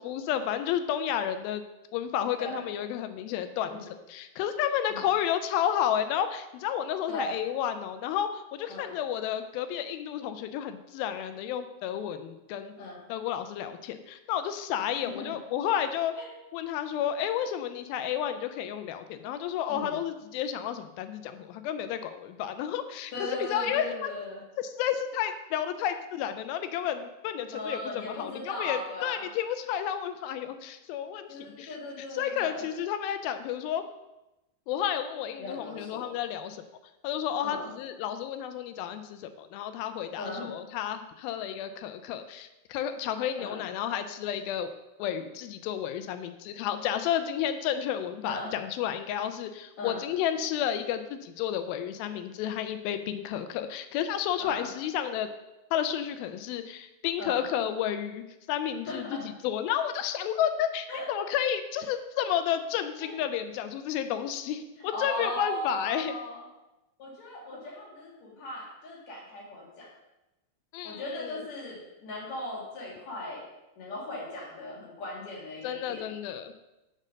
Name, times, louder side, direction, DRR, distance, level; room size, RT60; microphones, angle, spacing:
voice 1, 0.0-1.6 1.9-12.7 13.1-16.1 16.5-23.1 23.5-24.1 24.6-33.9 34.7-36.6 37.0-44.7 45.0-55.3 55.7-66.2 70.7-71.5 75.6-76.5, left 10 dB, 85° left, 10 dB, 2.3 m, -31 dB
voice 2, 7.1-7.4 8.7-8.9 12.8-13.0 15.0-15.3 16.2-16.3 19.7-20.0 23.1-24.4 27.5-29.3 31.3-32.7 35.4-36.1 37.4-37.7 40.2-40.5 43.4-43.6 48.2-48.5 49.8-50.0 54.4-54.7 57.2-57.5 58.8-59.3 60.9-61.1 63.0-63.1 64.8-66.4 67.0-69.9 70.8-73.5 73.8-76.0, left 1 dB, 55° left, -3 dB, 2.6 m, -38 dB
6.4 x 4.3 x 6.1 m, 0.97 s
omnidirectional pair, 4.2 m